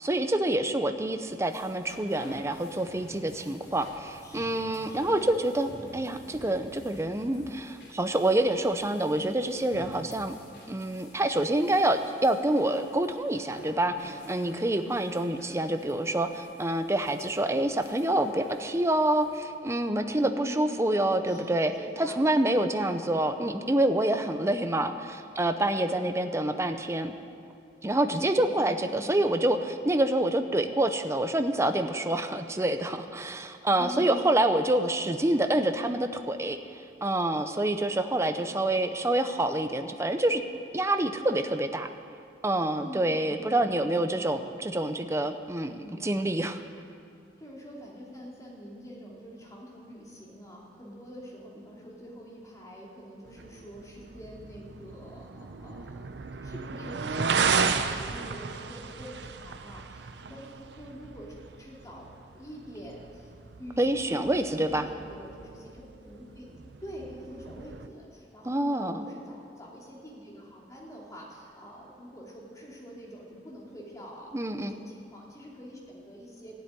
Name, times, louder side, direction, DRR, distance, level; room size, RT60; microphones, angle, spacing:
voice 1, 0.0-10.4 10.7-21.7 22.0-27.1 27.8-36.6 37.0-40.4 40.7-41.9 42.4-45.7 46.0-46.6 63.8-64.8 68.4-69.0 74.3-74.7, right 1 dB, 15° right, 8 dB, 0.7 m, -27 dB
sound 1, 1.0-19.4, left 1 dB, 80° left, 3.8 m, -51 dB
voice 2, 4.2-5.2 5.7-6.1 20.1-23.8 25.8-26.9 28.3-29.1 33.7-34.5 35.2-35.3 37.5-38.0 38.4-38.5 42.8-44.5 45.6-46.1 47.4-56.0 56.4-62.1 62.3-66.5 66.8-76.6, equal, 20° left, -3 dB, 2.7 m, -45 dB
sound 2, 53.3-67.9, right 5 dB, 80° right, 0.7 m, -35 dB
13.5 x 8.0 x 9.8 m, 2.4 s
head